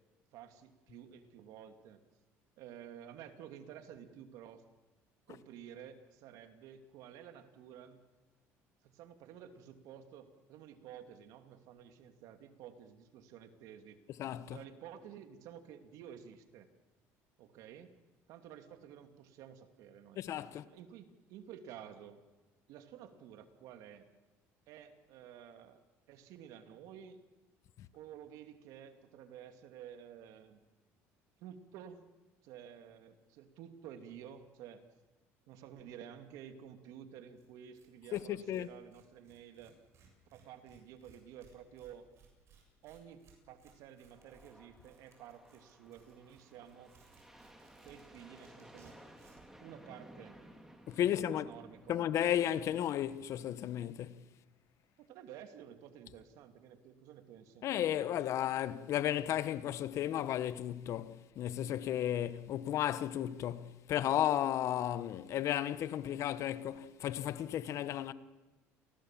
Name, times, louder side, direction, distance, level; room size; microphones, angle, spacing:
voice 1, 0.3-2.0 2.6-4.6 5.3-8.0 8.9-14.0 14.5-16.7 17.4-17.9 18.3-20.2 20.7-22.2 22.7-24.1 24.7-25.8 26.1-27.2 27.9-30.6 31.4-32.0 32.4-34.8 35.5-39.8 40.3-42.1 42.8-43.2 43.5-46.9 47.8-49.0 49.6-50.4 51.1-52.3 55.0-57.7, right 9 dB, 75° right, 2.6 m, -52 dB
voice 2, 14.2-14.6 20.2-20.7 38.1-38.7 50.9-51.5 51.9-54.2 57.6-68.1, left 11 dB, 60° left, 1.2 m, -34 dB
Tearing, 37.4-37.5 37.7-37.9 38.1-49.5, right 6 dB, 50° right, 7.6 m, -65 dB
sound 1, 44.2-52.8, right 1 dB, 5° right, 3.4 m, -58 dB
28.5 x 19.5 x 7.5 m
cardioid pair, 110°, 6 cm